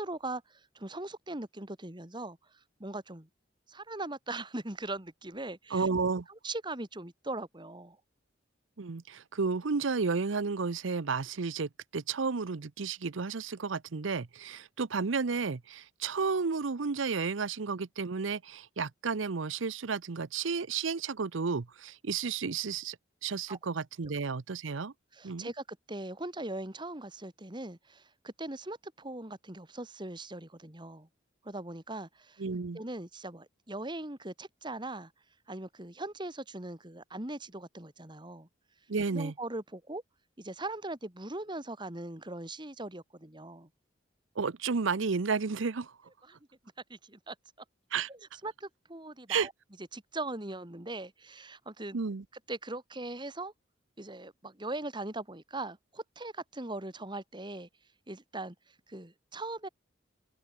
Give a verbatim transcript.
스스로가 좀 성숙된 느낌도 들면서 뭔가 좀 '살아남았다.'라는 그런 느낌에 어. 성취감이 좀 있더라고요. 음. 그 혼자 여행하는 것의 맛을 이제 그때 처음으로 느끼시기도 하셨을 것 같은데 또 반면에 처음으로 혼자 여행하신 거기 때문에 약간의 뭐 실수라든가 치 시행착오도 있을 수 있으스 아 셨을 것 같은데 있었죠. 어떠세요? 음. 제가 그때 혼자 여행 처음 갔을 때는 그때는 스마트폰 같은 게 없었을 시절이거든요. 그러다 보니까 음. 그때는 진짜 뭐 여행 그 책자나 아니면 그 현지에서 주는 그 안내 지도 같은 거 있잖아요. 그런 네네. 거를 보고 이제 사람들한테 물으면서 가는 그런 시절이었거든요. 어 좀 많이 옛날인데요. 네 많이 옛날이긴 하죠. 스마트폰이 나오기 이제 직전이었는데 아무튼 음. 그때 그렇게 해서 이제 막 여행을 다니다 보니까 호텔 같은 거를 정할 때 일단 그 처음에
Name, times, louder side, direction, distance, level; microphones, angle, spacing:
voice 1, 0.0-3.3 3.7-5.9 6.3-8.0 23.5-23.6 25.1-31.1 31.4-32.4 32.7-35.1 35.5-38.5 39.1-40.0 40.4-43.7 46.2-46.4 46.9-47.4 48.1-49.5 49.9-52.0 52.5-53.5 54.0-57.7 58.1-59.7, right 2 dB, 25° right, 2.4 m, -40 dB
voice 2, 5.7-6.3 8.8-23.0 23.2-24.9 25.2-25.5 32.4-32.8 38.9-39.3 44.4-45.9 47.9-48.1 49.3-49.5 51.9-52.2, right 5 dB, 85° right, 0.7 m, -32 dB
head